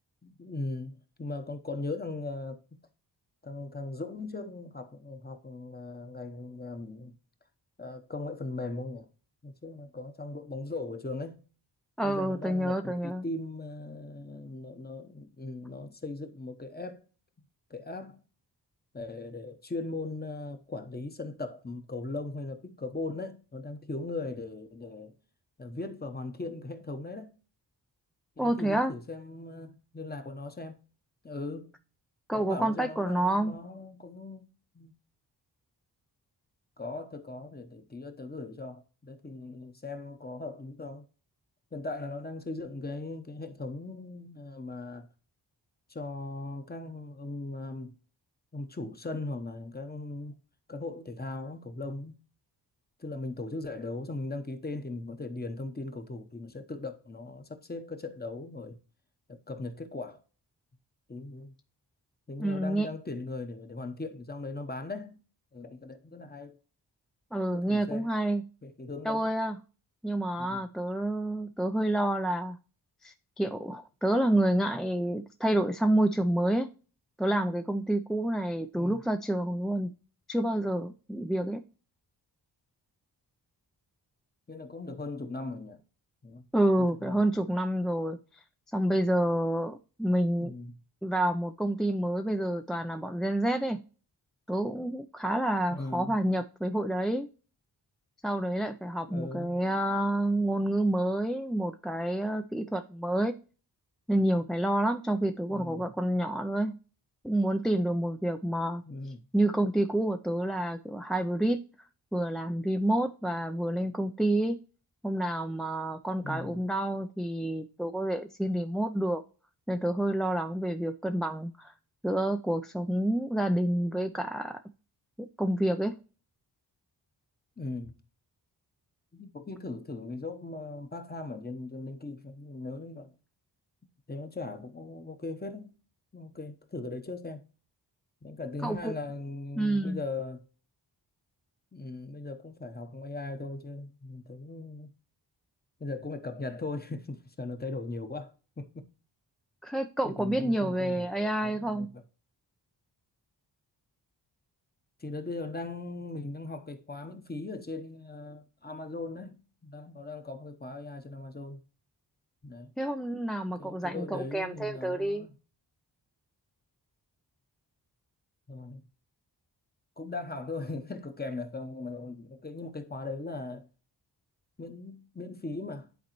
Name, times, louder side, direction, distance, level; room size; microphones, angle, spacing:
voice 1, 0.2-2.8 3.4-7.1 7.8-9.1 9.4-11.4 12.0-17.1 17.7-18.2 18.9-25.2 25.6-27.4 28.4-30.8 31.2-31.7 32.3-34.5 34.7-34.9 36.8-41.1 41.7-45.1 45.9-48.0 48.5-50.4 50.7-52.2 53.0-58.8 59.3-60.2 61.1-61.5 62.3-65.2 65.5-66.6 67.5-68.1 68.6-69.3 70.4-70.6 78.7-79.0 84.5-85.8 86.2-86.5 86.8-87.2 90.4-90.8 95.7-96.2 99.1-99.6 105.5-105.9 108.9-109.2 116.2-116.6 127.6-127.9 129.1-133.1 134.1-135.7 136.1-137.4 138.2-140.4 141.7-144.9 145.8-148.9 150.0-152.0 155.0-161.6 162.4-162.7 163.6-165.3 168.5-168.8 170.0-173.7 174.6-175.9, left 2 dB, 20° left, 0.9 m, -39 dB
voice 2, 12.0-13.2 28.4-28.9 32.3-33.5 62.4-62.9 67.3-68.4 69.1-69.6 70.0-72.6 73.0-76.7 77.2-79.9 80.3-81.6 86.5-88.2 88.7-90.5 91.0-93.8 94.5-97.3 98.2-103.4 104.1-106.8 107.2-108.8 109.3-111.6 112.1-114.6 115.0-119.2 119.7-121.7 122.0-124.6 125.2-126.0 138.6-138.9 139.6-140.0 149.6-151.9 162.8-165.3, right 1 dB, ahead, 0.3 m, -28 dB
10.5 x 4.0 x 3.0 m
wide cardioid pair, 80°, 43 cm